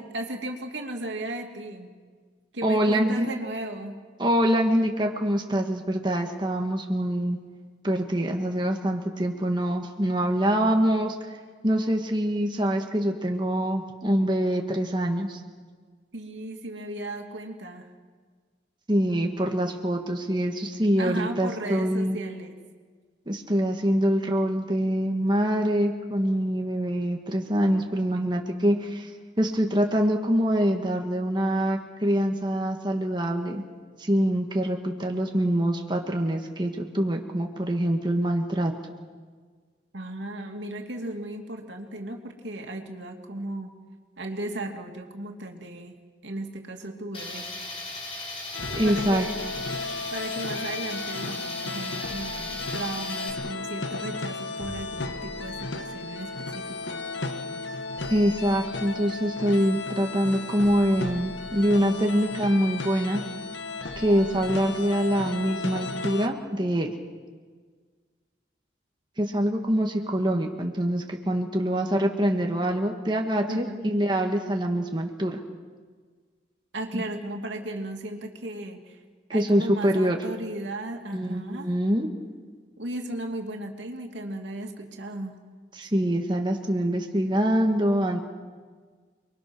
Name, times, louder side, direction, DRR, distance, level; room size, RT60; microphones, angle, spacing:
voice 1, 0.1-2.0 2.5-4.0 16.1-17.9 21.0-22.6 39.9-43.8 44.2-47.5 48.8-49.4 50.1-57.0 73.5-73.8 76.7-79.0 79.3-81.7 82.8-85.4, right 1 dB, 80° right, 3 dB, 2.7 m, -35 dB
voice 2, 2.6-3.3 4.2-7.4 7.8-11.3 11.6-15.4 18.9-22.2 23.3-29.1 29.4-33.7 34.0-38.7 48.7-49.3 58.1-63.2 64.0-66.9 69.2-75.4 76.9-77.0 79.3-80.2 81.1-82.1 85.8-88.2, equal, 25° right, 2 dB, 1.8 m, -25 dB
Tools, 47.1-53.3, left 2 dB, 30° left, 3.7 m, -37 dB
sound 1, 48.5-66.3, left 3 dB, 75° left, 1.6 m, -34 dB
29.5 x 22.5 x 6.2 m, 1.5 s
head